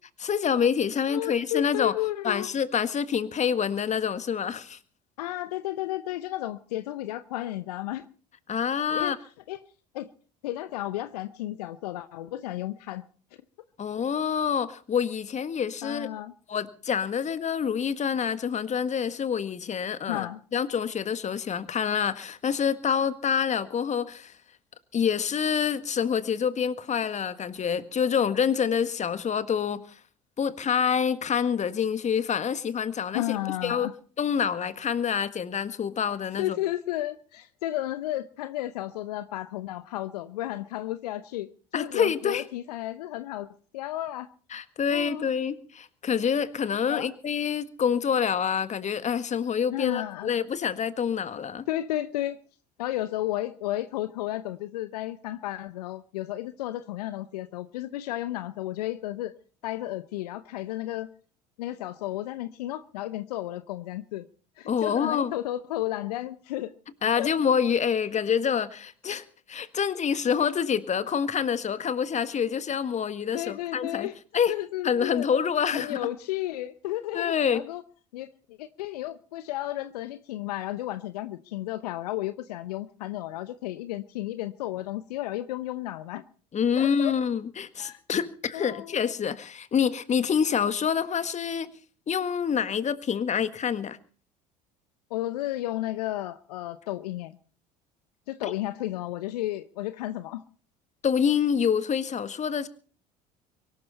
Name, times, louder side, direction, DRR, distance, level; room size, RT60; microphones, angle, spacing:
voice 1, 0.2-1.9 2.2-4.8 8.5-9.2 13.8-16.1 16.5-20.3 20.5-24.3 24.9-29.8 30.4-33.2 33.6-33.9 34.2-36.6 41.7-42.4 44.5-51.7 64.7-65.3 67.0-74.1 74.3-74.5 74.8-76.0 77.1-77.6 86.5-91.7 92.1-94.0 98.4-98.5 101.0-102.7, left 7 dB, 35° left, 13 dB, 1.7 m, -27 dB
voice 2, 1.1-2.5 5.2-8.1 8.9-9.2 9.5-9.6 9.9-10.1 10.4-13.0 15.8-16.3 20.0-20.4 33.1-33.9 36.3-43.5 43.7-44.3 44.9-45.3 46.9-47.1 49.7-50.3 51.7-52.4 52.8-59.3 59.6-61.1 61.6-64.3 64.6-66.7 67.2-67.3 73.3-74.1 74.5-75.3 75.7-77.8 78.1-86.2 86.8-87.1 87.8-88.0 88.5-89.0 95.1-97.4 98.3-100.4, left 15 dB, 75° left, 14 dB, 0.8 m, -33 dB
23.5 x 12.5 x 4.2 m, 0.42 s
hypercardioid pair, 65°, 21 cm